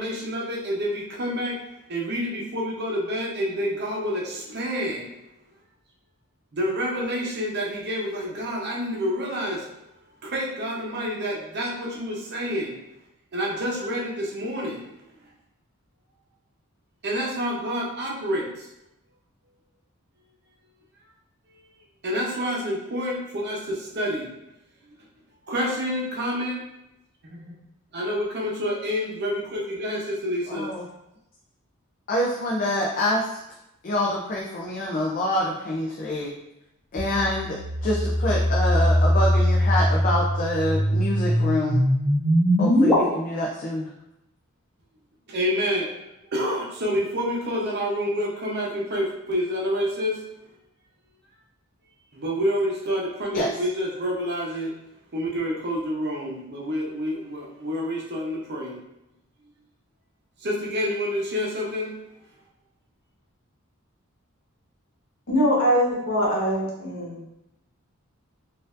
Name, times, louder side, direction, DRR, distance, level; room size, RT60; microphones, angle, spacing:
voice 1, 0.0-1.6 1.9-5.1 6.5-9.6 10.2-12.8 13.3-14.8 17.0-18.7 22.0-24.3 25.5-26.6 27.2-27.5 27.9-30.7 45.3-45.9 46.3-50.2 52.1-54.7 55.1-58.8 60.4-61.9, equal, 50° right, -3 dB, 0.7 m, -28 dB
voice 2, 30.5-30.8 32.1-33.4 33.8-36.3 36.9-41.8 42.6-43.9 53.3-53.5, left 1 dB, 40° left, -2 dB, 0.4 m, -26 dB
sound 1, 37.0-42.9, equal, 10° left, 0.9 m, -21 dB
voice 3, 65.3-67.2, equal, 75° left, -5 dB, 1.3 m, -22 dB
4.2 x 2.6 x 2.5 m, 0.87 s
head